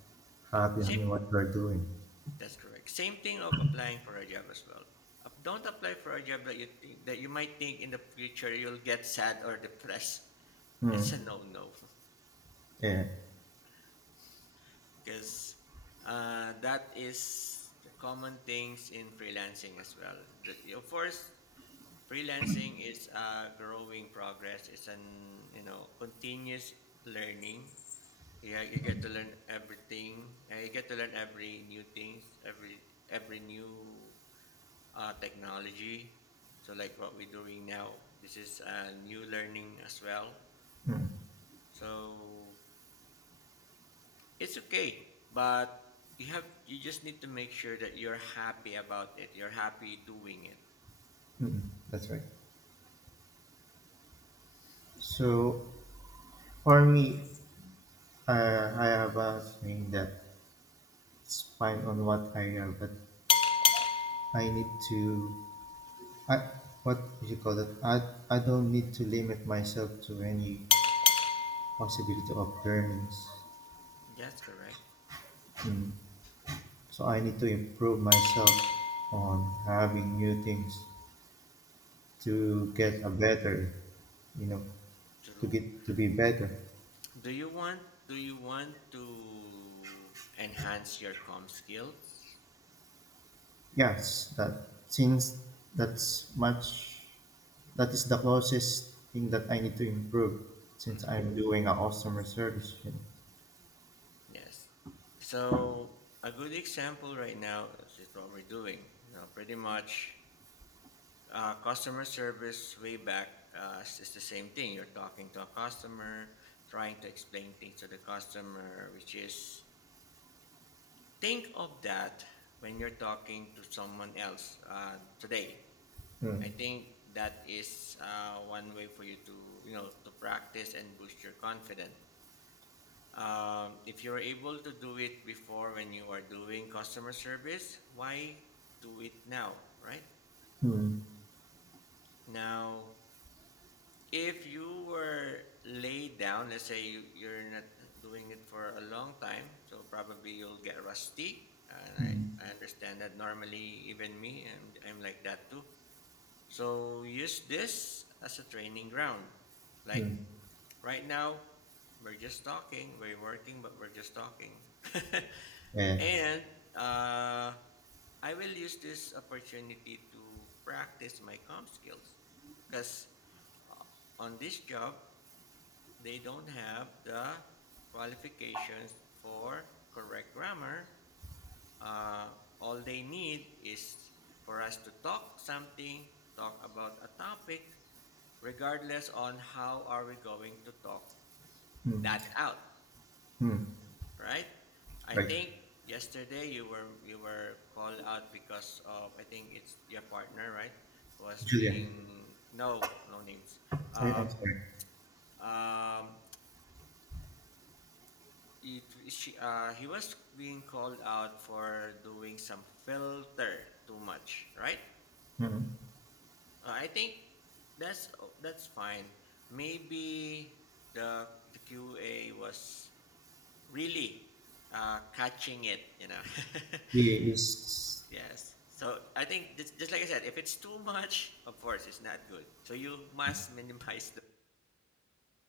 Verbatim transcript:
happy in Same, what we're doing. that's correct. Same thing of applying for a job as well. Up- Don't apply for a job that you think that you might think in the future you'll get sad or depressed. It's a Hmm. no-no Yeah. because uh, that is the common things in freelancing as well. The, of course, freelancing is a growing progress. It's an you know continuous learning. Yeah, you get to learn everything. Uh, you get to learn every new things, every every new uh, technology. So like what we're doing now, this is a new learning as well. Hmm. So it's okay, but you have you just need to make sure that you're happy about it. You're happy doing it. Hmm. That's right. So for me, uh, I have a saying that it's fine on what I have, but I need to. I what do you call it? I I don't need to limit myself to any possibility of learnings. That's correct. Hmm. So I need to improve myself on having new things to get a better, you know, to True. get to be better. Do you want do you want to enhance your com skills? Yes, that since that's much that is the closest thing that I need to improve since Mm-hmm. I'm doing a customer service. You know. Yes. So a good example right now is what we're doing. You know, pretty much uh, customer service way back uh, is the same thing. You're talking to a customer, trying to explain things to the customer, which is think of that when you're talking to someone else uh, today. I Hmm. think that is uh, one way for you to you know to practice and boost your confidence. Um, if you're able to do it before when you are doing customer service, why do it now, right? Hmm. Now, if you were laid down, let's say you, you're not doing it for a long time, so probably you'll get rusty. And I, Hmm. I understand that normally, even me, I'm, I'm like that too. So use this as a training ground. Like Hmm. right now, we're just talking, we're working, but we're just talking. Yeah. And uh, I will use this opportunity to practice my comp skills because on this job, they don't have the qualifications for correct grammar. Uh, all they need is for us to talk something, talk about a topic, regardless on how are we going to talk Hmm. that out, Hmm. right? I Right. think yesterday you were you were called out because of I think it's your partner, right? Was Julian. being no no names. I, I'm Um, sorry. um, it, she, uh, he was being called out for doing some filter too much, right? Hmm. Uh, I think that's that's fine. Maybe the the Q A was really uh, catching it, you know. He is. Yes. So I think just, just like I said, if it's too much, of course, it's not good. So you must minimize the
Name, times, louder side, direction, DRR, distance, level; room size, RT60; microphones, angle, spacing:
voice 1, 0.5-1.8 3.5-3.7 10.8-11.1 12.8-13.1 20.4-20.5 22.4-22.6 40.8-41.1 51.4-52.2 55.0-55.6 56.7-57.2 57.6-57.7 58.3-60.1 61.3-62.9 63.7-63.9 64.3-65.3 66.3-66.4 66.8-68.0 68.3-70.6 71.8-73.4 74.7-74.8 75.1-75.3 75.6-75.9 76.5-76.7 76.9-78.6 79.1-80.8 82.2-83.7 84.3-84.7 85.4-86.5 89.8-90.3 90.6-90.7 93.7-94.5 94.9-95.3 95.7-97.1 97.7-98.8 99.1-100.4 100.8-103.0 105.5-105.6 126.2-126.5 140.6-140.9 152.0-152.2 159.9-160.2 165.7-166.0 178.5-178.7 191.8-192.0 193.4-193.6 195.1-195.3 201.4-201.8 203.7-204.5 215.4-215.6 226.9-228.0, right 1 dB, 15° right, 8 dB, 0.8 m, -31 dB
voice 2, 2.4-4.8 5.4-10.2 10.9-11.9 13.7-13.8 14.2-14.8 15.0-15.5 16.0-21.3 22.1-26.7 27.0-27.7 28.4-32.8 33.1-34.1 34.9-36.1 36.6-40.4 41.7-42.5 44.4-45.0 45.3-45.7 46.2-50.6 54.6-54.8 74.1-74.7 82.8-82.9 85.2-85.6 87.1-92.4 100.9-101.2 104.3-104.7 105.2-105.9 106.2-110.2 111.3-119.6 121.2-125.6 126.4-129.9 130.2-131.9 133.1-138.4 138.8-140.0 142.3-142.9 144.1-151.4 151.7-155.6 156.5-159.3 159.9-160.0 160.8-161.4 162.0-165.7 166.0-167.6 168.2-172.0 172.7-173.1 173.7-173.8 174.2-175.0 176.0-177.4 177.9-178.9 179.2-179.7 179.9-180.9 181.8-182.3 182.6-184.1 184.5-186.1 186.4-186.9 187.2-187.6 188.4-190.6 190.8-191.0 192.0-192.6 194.2-194.5 195.1-195.5 195.8-200.7 201.2-203.6 203.9-204.3 205.4-206.2 208.6-214.8 216.6-217.1 217.8-219.1 219.5-220.5 220.9-221.3 221.7-222.9 223.7-224.2 224.7-227.2 228.1-234.2, left 5 dB, 70° left, 9 dB, 0.8 m, -41 dB
sound 1, 63.3-66.5 70.7-73.9 78.1-81.1, left 7 dB, 25° left, 0.4 m, -31 dB
11.0 x 8.2 x 10.0 m, 0.88 s
head